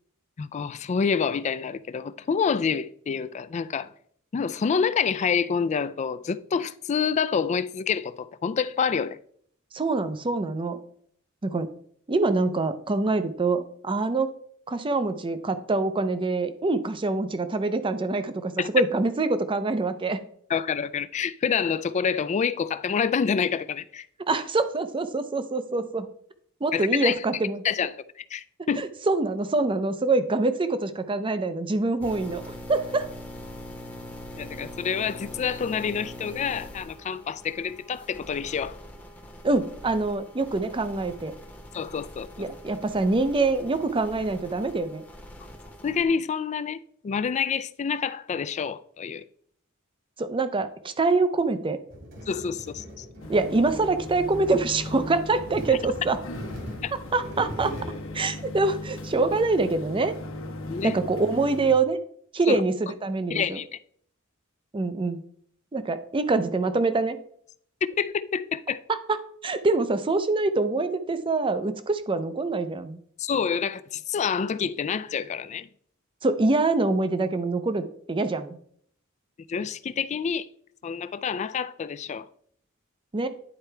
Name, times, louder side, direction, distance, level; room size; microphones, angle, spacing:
voice 1, 0.4-3.9 4.3-9.2 18.6-18.7 20.5-24.1 26.7-27.1 27.6-27.9 28.3-28.9 34.3-38.8 41.7-42.3 45.8-46.8 47.0-49.2 52.3-53.1 56.8-56.9 60.7-61.0 62.5-62.6 63.3-63.7 68.0-68.8 73.2-75.7 79.5-80.5 80.8-82.3, left 6 dB, 35° left, 0.3 m, -27 dB
voice 2, 9.7-10.8 11.4-11.7 12.1-14.3 14.7-20.2 24.2-26.1 26.6-27.6 28.8-32.4 32.7-33.0 39.4-41.3 42.4-45.0 50.2-51.8 53.3-56.2 57.1-60.1 60.8-62.0 62.3-63.6 64.7-65.2 65.7-67.2 68.9-69.2 69.4-73.0 76.2-78.6 83.1-83.3, right 3 dB, 25° right, 0.5 m, -25 dB
sound 1, 32.0-46.0, left 1 dB, 10° left, 0.9 m, -43 dB
sound 2, 51.9-58.8, equal, 65° right, 2.0 m, -41 dB
sound 3, 53.2-61.7, left 2 dB, 65° left, 1.0 m, -38 dB
9.9 x 4.5 x 3.3 m
head